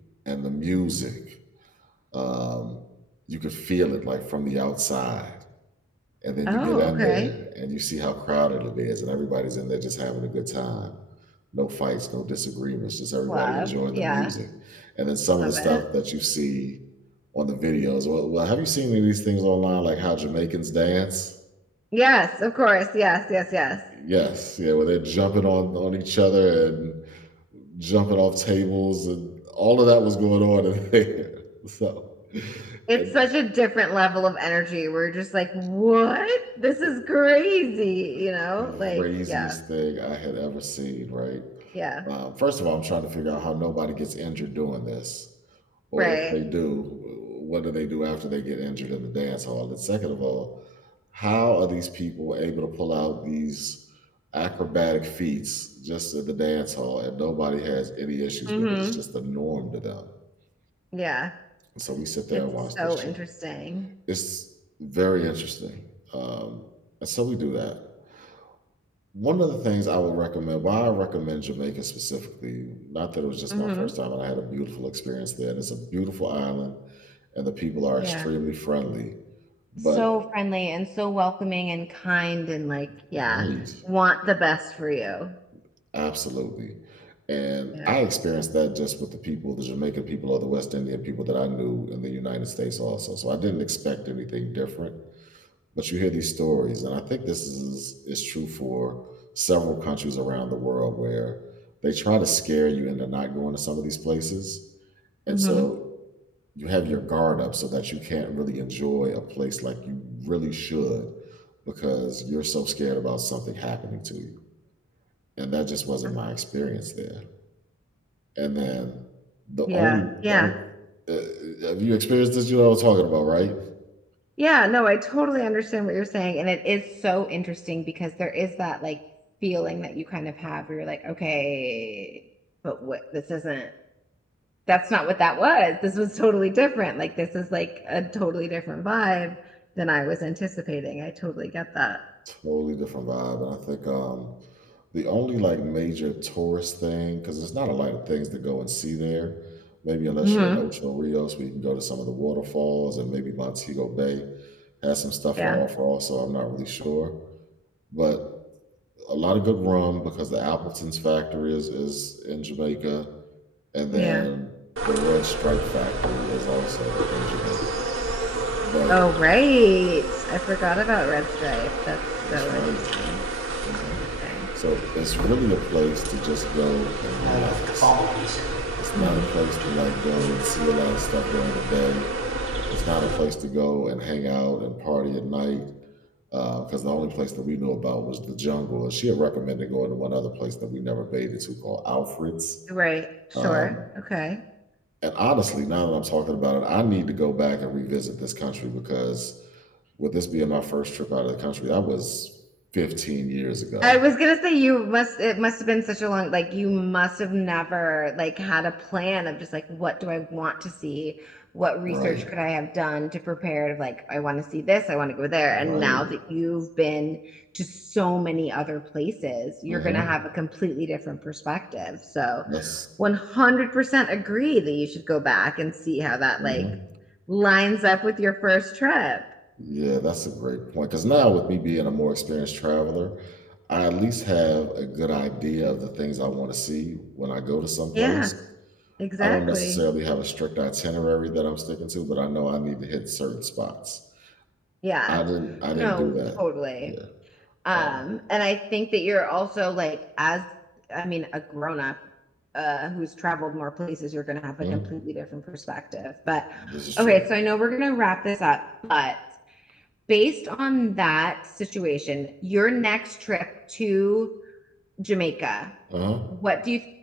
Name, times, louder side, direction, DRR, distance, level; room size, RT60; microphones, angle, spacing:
voice 1, 0.3-1.2 2.1-2.8 3.3-5.4 6.2-10.9 11.5-16.8 17.3-21.3 24.0-27.3 27.5-31.3 31.6-32.0 32.3-33.1 36.8-36.9 38.1-38.2 38.6-41.8 42.0-45.3 45.9-50.5 51.1-53.8 54.3-60.1 61.8-63.2 64.1-64.5 64.8-65.8 66.1-66.7 67.0-67.8 68.1-68.5 69.1-79.1 79.7-80.0 83.1-83.6 85.9-94.9 95.8-98.9 99.4-101.4 101.8-104.6 105.3-105.8 106.6-111.1 111.7-114.4 115.4-117.2 118.4-119.0 119.5-120.5 121.1-123.7 142.4-144.3 144.9-149.3 149.8-154.3 154.8-157.1 157.9-158.2 159.0-163.1 163.7-164.5 164.8-167.6 168.6-169.0 172.3-172.8 173.6-177.9 178.8-182.1 182.7-185.6 186.3-192.6 193.3-193.8 195.0-199.3 200.0-202.3 202.7-203.9 211.9-212.2 215.5-216.0 219.7-220.1 222.5-222.9 226.4-226.7 229.6-233.4 233.7-238.3 239.2-244.0 245.1-246.4 246.8-247.1 247.7-247.9 254.6-254.8 256.7-257.2 265.9-266.2, right 2 dB, 40° right, 6 dB, 2.1 m, -26 dB
voice 2, 6.5-7.3 13.3-14.3 15.3-15.8 21.9-23.8 32.9-39.6 41.7-42.1 46.0-46.3 58.5-59.0 60.9-61.3 62.3-62.4 62.8-63.9 73.5-73.9 78.0-78.3 80.0-83.5 83.8-85.3 87.7-87.9 105.3-105.7 116.2-116.3 119.7-120.5 124.4-129.0 129.4-132.2 132.6-133.7 134.7-142.0 150.2-150.6 155.4-155.6 163.9-164.3 168.9-172.0 172.3-172.6 172.9-173.2 174.2-174.5 178.9-179.3 192.7-193.7 194.1-194.4 203.8-222.7 223.0-226.6 227.3-229.2 237.9-238.3 239.0-239.8 244.8-245.2 245.7-246.1 246.4-246.9 247.6-250.4 250.9-252.0 252.5-259.2 260.1-264.3 265.0-265.7 266.4-266.9, equal, 5° right, 7 dB, 0.7 m, -24 dB
sound 1, 164.8-183.2, right 2 dB, 75° right, 5.8 m, -27 dB
28.5 x 22.0 x 5.5 m, 0.90 s
head